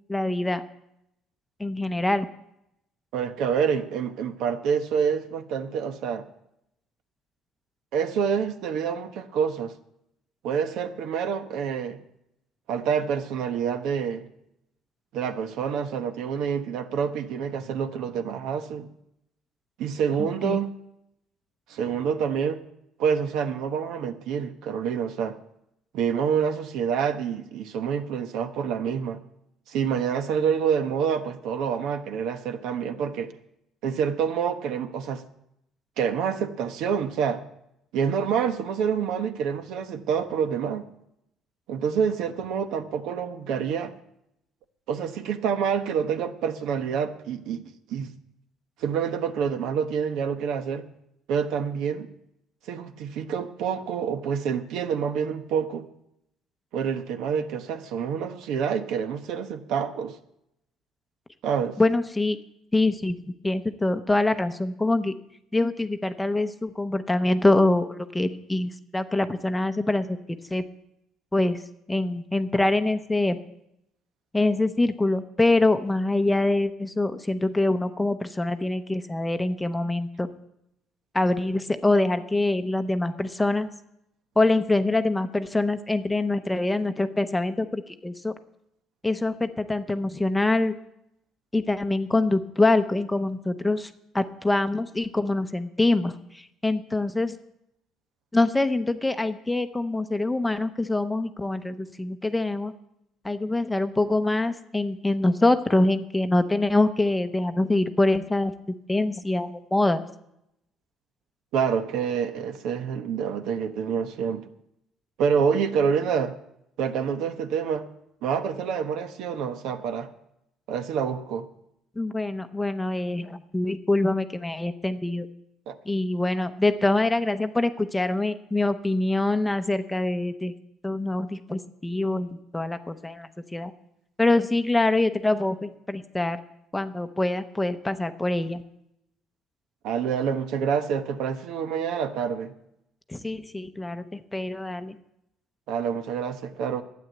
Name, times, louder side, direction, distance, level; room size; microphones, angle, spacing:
voice 1, 0.1-0.6 1.6-2.3 20.2-20.6 61.8-62.4 62.7-63.2 63.4-65.1 65.5-70.6 71.3-71.6 71.9-73.4 74.3-80.3 81.1-83.7 84.4-88.3 89.0-90.8 91.5-93.9 94.1-97.4 98.3-102.7 103.2-110.0 122.0-125.3 125.9-130.5 130.8-133.7 134.2-136.4 136.7-138.6 143.1-145.0, left 2 dB, 10° left, 0.8 m, -24 dB
voice 2, 3.1-6.2 7.9-9.7 10.4-12.0 12.7-14.3 15.1-18.9 19.8-20.7 21.7-22.6 23.0-25.4 25.9-29.2 29.7-33.4 33.8-35.2 36.0-37.4 37.9-40.8 41.7-43.9 44.9-47.6 47.9-48.1 48.8-50.8 51.3-52.1 52.7-55.9 56.7-60.2 61.4-61.8 111.5-114.5 115.2-116.4 116.8-117.9 118.2-120.1 120.7-121.5 125.7-125.8 139.8-142.5 145.7-146.8, right 7 dB, 70° right, 1.1 m, -27 dB
12.0 x 9.4 x 8.0 m
cardioid pair, 135°, 0 cm